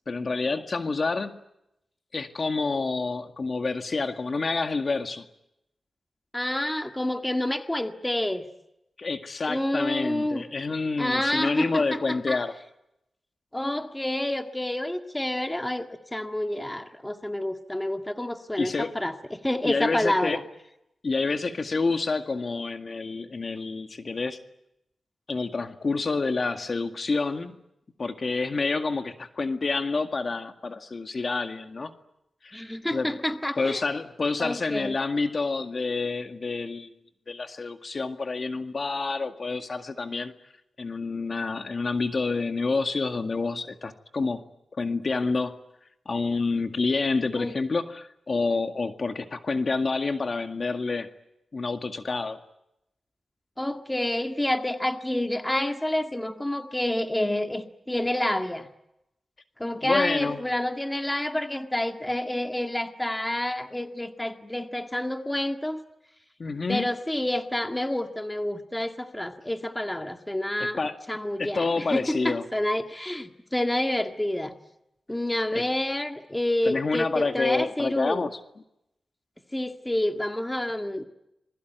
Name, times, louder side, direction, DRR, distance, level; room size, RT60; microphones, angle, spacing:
voice 1, 0.1-1.3 2.1-5.3 9.0-12.6 18.6-18.9 19.6-20.4 21.0-24.4 25.3-27.6 28.0-31.9 32.4-32.6 32.9-33.1 33.6-36.9 37.3-40.3 40.8-44.4 44.7-45.5 46.1-51.1 51.5-52.4 59.8-60.4 66.4-66.9 70.6-71.0 71.4-72.5 75.5-75.6 76.7-78.4, left 3 dB, 45° left, 7 dB, 1.9 m, -28 dB
voice 2, 6.3-8.5 9.5-10.4 11.0-12.4 13.5-20.4 32.5-33.8 34.4-35.0 47.4-47.5 53.6-58.7 59.6-65.8 66.7-70.8 71.1-74.5 75.1-78.2 79.5-81.0, left 1 dB, 10° left, 6 dB, 1.9 m, -28 dB
27.0 x 21.5 x 9.3 m, 0.84 s
wide cardioid pair, 85°, 0 cm